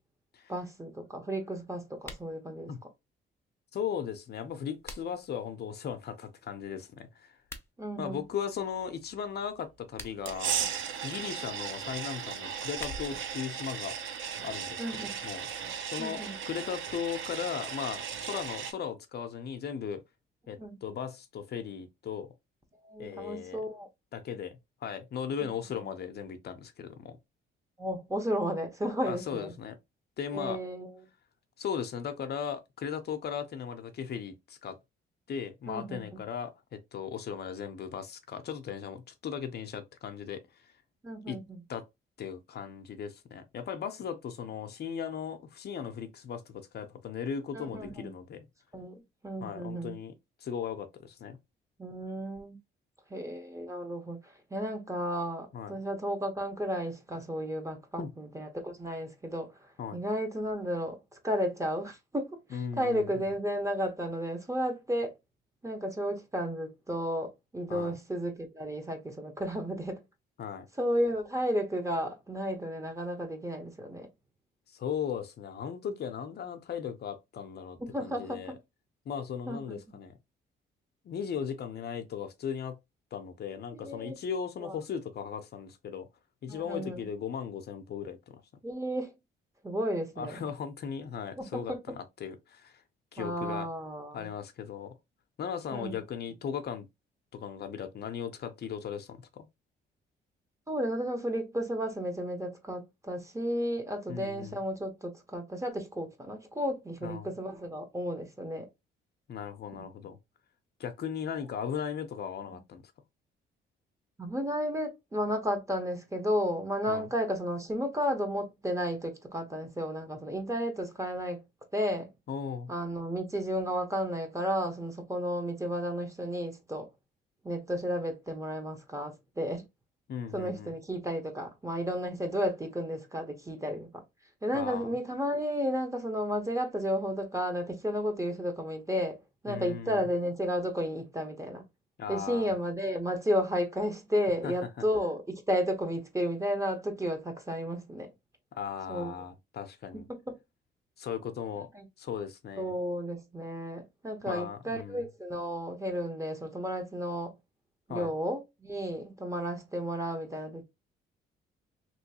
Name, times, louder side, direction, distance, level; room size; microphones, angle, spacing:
voice 1, 0.5-2.7 7.8-8.2 14.8-15.2 16.0-16.4 20.6-20.8 22.8-23.9 27.8-29.5 30.3-31.0 35.7-36.2 41.0-41.6 47.5-48.1 48.7-48.9 49.2-50.0 51.8-52.6 53.1-59.5 59.9-61.0 61.2-65.1 65.6-70.0 70.8-74.1 77.8-78.5 79.5-79.8 83.7-84.2 84.6-84.8 86.5-87.1 88.6-89.1 89.6-90.4 91.4-91.8 93.2-94.3 95.7-95.9 100.7-108.7 112.4-112.6 114.2-121.4 121.7-122.1 122.7-126.9 127.4-129.7 130.3-133.9 134.4-139.2 139.4-141.6 142.1-148.1 148.9-149.1 150.1-150.3 151.7-151.9 152.6-157.3 157.9-160.6, equal, 15° right, 1.0 m, -33 dB
sound 1, 2.0-2.3 4.4-5.3 7.3-7.7 9.7-10.4 12.4-13.4, left 2 dB, 10° left, 0.8 m, -45 dB
voice 2, 3.7-7.3 8.0-10.5 11.0-13.9 14.4-14.8 15.2-15.5 15.9-20.0 20.5-22.3 23.0-23.6 24.1-27.2 29.0-29.7 30.2-30.6 31.6-34.8 35.3-40.4 41.3-41.4 41.7-41.8 42.2-48.5 49.4-50.1 50.4-51.4 55.5-55.8 58.0-58.1 59.8-60.0 62.5-63.1 67.7-67.9 70.4-70.7 74.7-78.6 79.1-80.2 81.1-82.8 83.1-86.1 86.4-88.4 90.2-92.8 93.1-93.7 94.1-94.9 95.4-96.9 97.3-99.5 104.1-104.6 107.0-107.3 109.3-110.2 110.8-112.8 116.9-117.1 122.3-122.7 130.1-130.7 134.5-134.9 139.5-140.0 142.0-142.5 144.4-144.5 148.5-150.1 151.0-151.7 152.0-152.7 154.3-155.0 157.9-158.1, left 7 dB, 55° left, 0.6 m, -37 dB
sound 2, 10.2-18.7, right 8 dB, 75° right, 0.7 m, -36 dB
3.0 x 3.0 x 2.8 m
cardioid pair, 90°, 20 cm